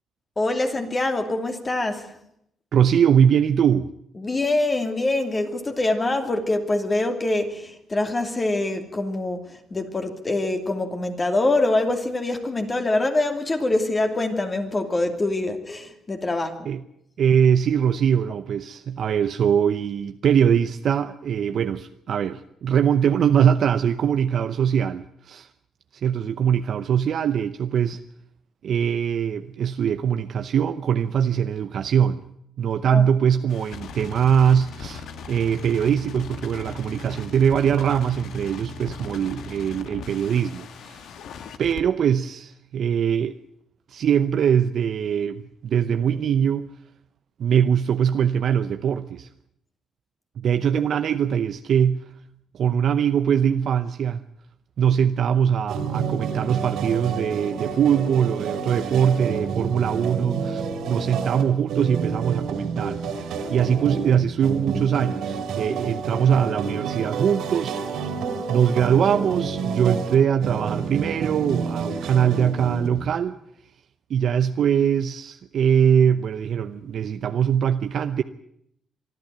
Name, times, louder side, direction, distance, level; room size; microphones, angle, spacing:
voice 1, 0.4-2.2 4.2-16.7 32.9-33.0, left 2 dB, 25° left, 2.8 m, -24 dB
voice 2, 2.7-3.9 16.6-16.8 17.2-25.5 25.9-28.0 28.6-32.2 32.6-41.1 41.6-43.4 43.9-46.7 47.4-49.3 50.4-52.1 52.5-54.2 54.8-63.0 63.5-67.8 68.5-73.4 74.1-78.2, right 8 dB, 60° right, 0.7 m, -22 dB
sound 1, 33.5-41.8, left 5 dB, 75° left, 1.6 m, -39 dB
sound 2, 55.7-73.1, right 5 dB, 80° right, 3.6 m, -29 dB
24.5 x 12.0 x 9.2 m
cardioid pair, 90°, 0 cm